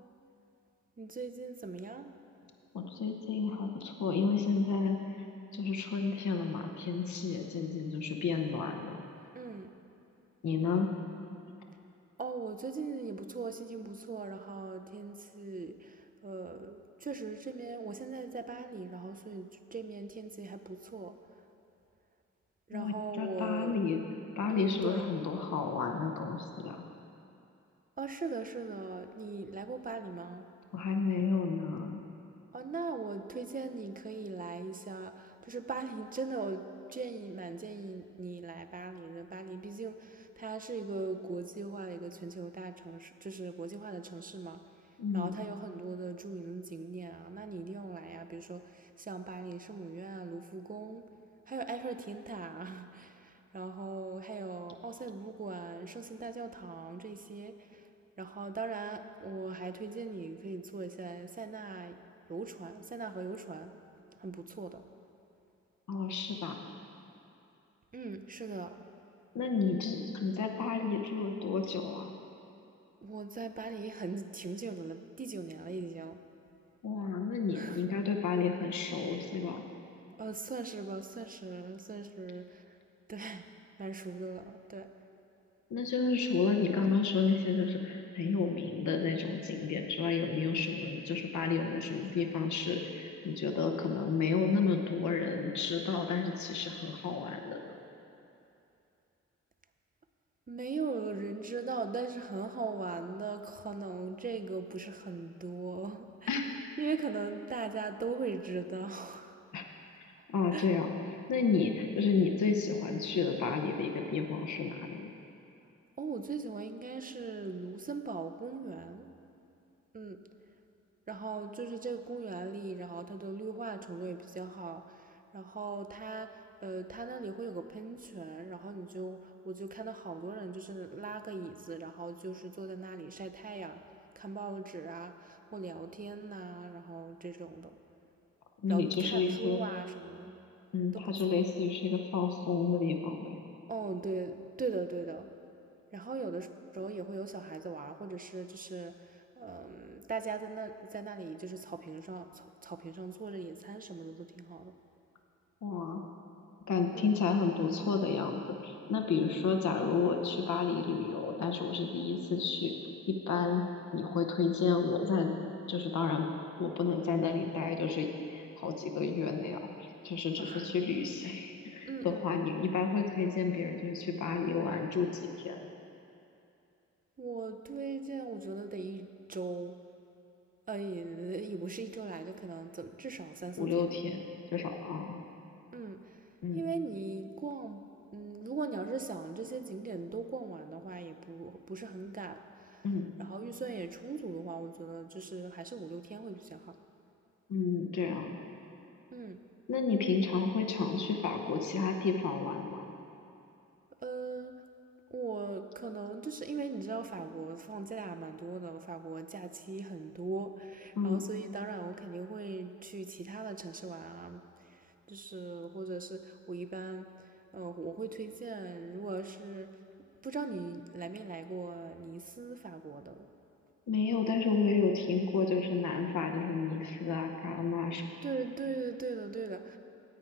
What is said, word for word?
你最近怎么样？我最近还不错，因为现在就是春天了嘛，天气也渐渐就是变暖了。嗯，你呢？哦，我最近也不错，心情不错，然后天气，呃，确实这边我现在在巴黎，然后所以这边天气还不错。然哦，后在巴我，黎，巴黎嗯，对，是不是很多好玩的东西啊？哦，是的，是的，你来过巴黎吗？我还没有呢。哦，那我推荐你可以来一下，就是巴黎，真的，我建议蛮建议你来巴黎的。巴黎毕竟它是一个国际化的一个全球大城市，就是国际化的城市嘛。然后它有嗯，很多的著名的景点啊，那你一定要来呀。比如说像巴黎圣母院啊、卢浮宫，还有埃菲尔铁塔啊，然后还有奥赛博物馆、圣心大教堂这些。然后当然我还推荐你可以坐一下塞纳游船，塞纳河游船，很不错的。哦，是吧？嗯，是的，那你这你在巴黎住了多久啊？我在巴黎很挺久的了，第九年了已经。哇，那你应该对巴黎很熟悉吧？呃，算是吧，算是算是，对，蛮熟的了，对。那就是除了你刚刚说那些就是很有名的那种景点之外，有没有什么就是巴黎有没有什么地方是你觉得可能没有那么多人知道，但是其实很好玩的呢？没有人知道，但是很好玩的，可能这个不是很多，因为可能大家都会知道。啊，这样，那你就是你最喜欢去的巴黎的一个地方是哪里？哦，我最喜欢应该是卢森堡公园，嗯，然后就是这个公园里，然后它的绿化程度也比较好，然后它呃它那里会有个喷泉，然后你就我就看到好多人就是拉个椅子，然后就是坐在那里晒太阳、看报纸啊或聊天呐、然后这种的，然后那里就是看书一个，啊什么的嗯，都不它就类错。似于是一个放松的地方呗。哦，对对的对的，然后有的时候也会有小孩子玩或者是就是嗯，大家在那在那里就是草坪上草草坪上坐着野餐什么的都挺好的。哇，感听起来很不错的样子。那比如说，假如我去巴黎旅游，但是我是第一次去，一般你会推荐我在，就是当然我不能在那里待，就是好几个月那样，就是只是去旅行的话，你一般会推荐别人就是去巴黎玩住几天？我推荐，我觉得得一周，呃，也也不是一周来，就可能怎么至少三五四天。六天至少啊，嗯，因为嗯。你逛，嗯，如果你要是想这些景点都逛完的话，也不不是很赶，然嗯后预算也充足的话，我觉得就是还是五六天会比较好。嗯，这样。嗯，那你平常会常去法国其他地方玩吗？呃，我可能就是因为你知道法国放假蛮多的，法国假期很多，然后所以当嗯然我肯定会去其他的城市玩啊，就是或者是我一般，呃，我会推荐，如果是不知道你来没来过尼斯，法国的。没有，但是我也有听过，就是南法，就是尼斯啊、卡拉马什么的。对对对对的对的，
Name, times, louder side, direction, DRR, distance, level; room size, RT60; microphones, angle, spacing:
voice 1, 1.0-2.1 9.3-9.7 12.2-21.2 22.7-23.8 24.5-25.1 28.0-30.5 32.5-44.9 45.1-51.0 51.5-57.9 58.2-62.0 62.3-63.7 64.2-64.9 67.9-68.8 73.0-76.2 77.5-77.8 80.2-82.8 83.1-83.5 83.8-84.9 100.5-106.3 106.8-109.4 110.2-110.3 110.5-110.7 116.0-119.1 119.9-120.2 121.1-133.8 134.2-137.8 138.7-140.3 140.9-141.4 143.7-145.3 145.9-154.7 156.9-157.1 159.3-159.5 170.4-170.9 171.8-172.4 177.2-179.8 180.7-183.9 185.7-186.3 186.5-187.8 188.1-192.9 193.2-196.8 199.1-199.4 204.0-204.5 205.1-219.8 220.2-223.3 228.2-229.8, right 4 dB, 25° right, 9 dB, 0.7 m, -40 dB
voice 2, 2.7-5.3 5.5-9.0 10.4-10.9 22.7-24.0 24.4-26.8 30.7-32.0 45.0-45.3 65.9-66.6 69.3-72.1 76.8-79.6 85.7-97.7 106.3-106.6 109.5-109.6 109.9-110.9 111.3-115.1 138.6-139.6 140.7-143.4 155.6-156.0 156.7-162.7 163.1-163.6 163.9-166.3 166.6-175.7 183.6-184.2 184.5-185.2 186.4-186.6 192.8-193.1 197.5-198.3 199.7-202.8 211.0-211.2 223.9-228.1, left 5 dB, 65° left, 4 dB, 0.9 m, -31 dB
9.7 x 8.7 x 4.7 m, 2.7 s
supercardioid pair, 45°, 32 cm